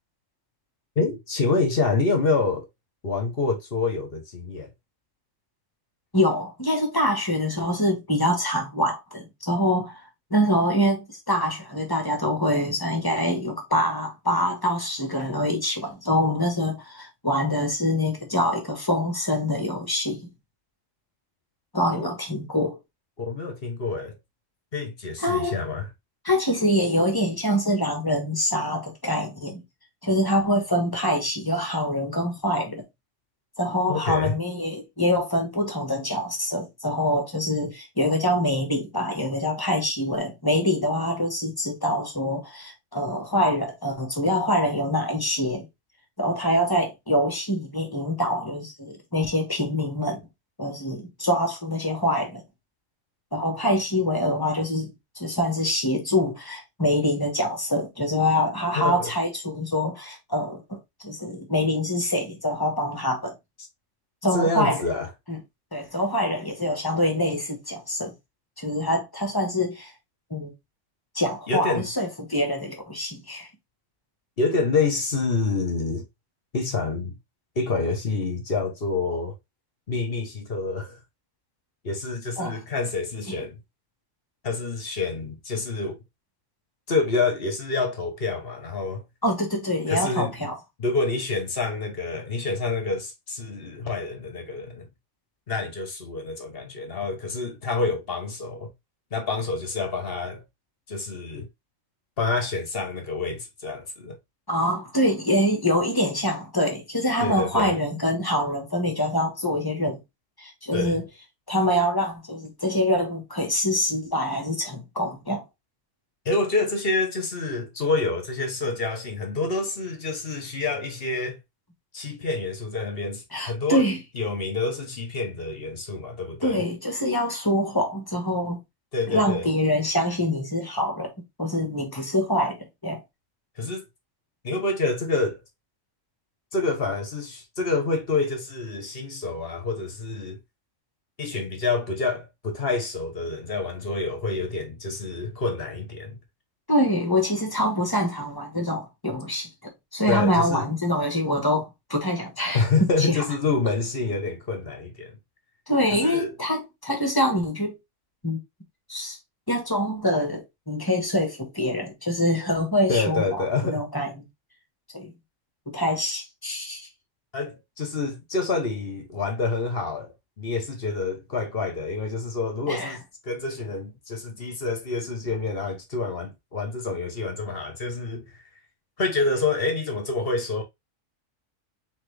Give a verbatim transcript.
诶，请问一下，你有没有玩过桌游的经验？有，应该说大学的时候是比较常玩的。之后那时候因为是大学嘛，所以大家都会，虽然应该有个八八到十个人都会一起玩。之后我们那时候玩的是那个叫一个风声的游戏，不知道你有没有听过？我没有听过，诶，可以解释一下它吗？它其实也有一点像是狼人杀的概念，就是它会分派系，有好人跟坏人。之后好人里 OK，面也也有分不同的角色，之后就是有一个叫梅里吧，有一个叫派西文。梅里的话，他就是知道说，呃，坏人，呃，主要坏人有哪一些，然后他要在游戏里面引导，就是那些平民们，就是抓出那些坏人。然后派西维尔的话，就是就算是协助梅林的角色，就是要他他要呃，猜出说，呃，就是梅林是谁，之后要帮他们。周这样坏人，子啊，嗯，对，周坏人也是有相对类似角色，就是他他算是嗯讲话就有点说服别人的游戏。有点类似一场一款游戏叫做《秘密希特勒》，也是就是哦，看谁是选，他是选就是这个比较也是要投票嘛，然后哦，对对对，也可要投是票。如果你选上那个你选上那个是是坏人的那个人，那你就输了那种感觉。然后可是他会有帮手，那帮手就是要帮他就是帮他选上那个位置这样子。啊，对，也有一点像，对，就是他对们坏对对人跟好人分别就是要做一些任务，就是对，他们要让就是这些任务可以是失败还是成功这样。诶，我觉得这些就是桌游，这些社交性很多都是就是需要一些欺骗元素在那边，很多对有名的都是欺骗的元素嘛，对不对？对，就是要说谎之后对对对。让别人相信你是好人，或是你不是坏人这样。可是你会不会觉得这个这个反而是这个会对就是新手啊，或者是一群比较比较不太熟的人在玩桌游会有点就是困难一点。对，我其实超不擅长玩这种游戏的，所以对啊，他们要玩就是 这种游戏，我都不太想参就是加。入门性有点困难一点。可对，因为是他他就是要你去，嗯，要装的你可以说服别人，就是很会对啊说对啊对谎的那啊，种概念，所以不太行。就是就算你玩的很好，你也是觉得怪怪的，因为就是说，如果是跟这群人就是第一次还是第二次见面，然后突然玩玩这种游戏玩这么好，就是会觉得说，哎，你怎么这么会说？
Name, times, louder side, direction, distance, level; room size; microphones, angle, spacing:
voice 1, 1.0-2.6 3.0-4.7 21.9-22.1 23.2-24.1 24.7-25.9 33.9-34.3 58.7-59.1 64.3-65.1 71.5-71.9 74.4-76.0 76.5-77.2 77.6-79.3 79.9-81.0 81.8-83.6 84.4-86.0 86.9-89.0 89.9-90.5 90.8-94.9 95.5-98.7 99.1-100.4 100.9-101.5 102.2-104.2 107.2-107.7 110.7-111.0 116.2-121.4 121.9-126.6 128.9-129.5 133.6-133.9 134.4-135.4 136.5-140.4 141.2-146.2 150.1-150.7 152.5-155.2 155.9-156.3 162.9-163.8 167.3-178.4 179.0-180.6, left 3 dB, 50° left, 1.2 m, -27 dB
voice 2, 6.1-10.0 10.3-20.3 21.7-22.8 25.2-25.5 26.2-29.6 30.0-32.8 33.6-45.7 46.2-50.2 50.6-52.4 53.3-60.8 61.0-63.3 64.2-64.8 65.3-65.4 65.7-68.1 68.6-69.9 70.3-70.5 71.1-73.5 82.4-82.5 83.3-83.4 89.2-90.5 104.5-110.0 110.4-111.0 111.5-115.4 123.3-124.0 126.4-128.6 129.1-131.1 131.4-133.0 146.7-149.5 149.9-152.6 153.1-153.2 155.7-157.8 158.2-158.4 158.9-159.2 159.5-163.2 163.6-164.1 164.9-165.1 165.7-166.9 172.7-173.0, left 1 dB, 15° left, 1.3 m, -25 dB
4.1 x 4.0 x 3.3 m
omnidirectional pair, 1.4 m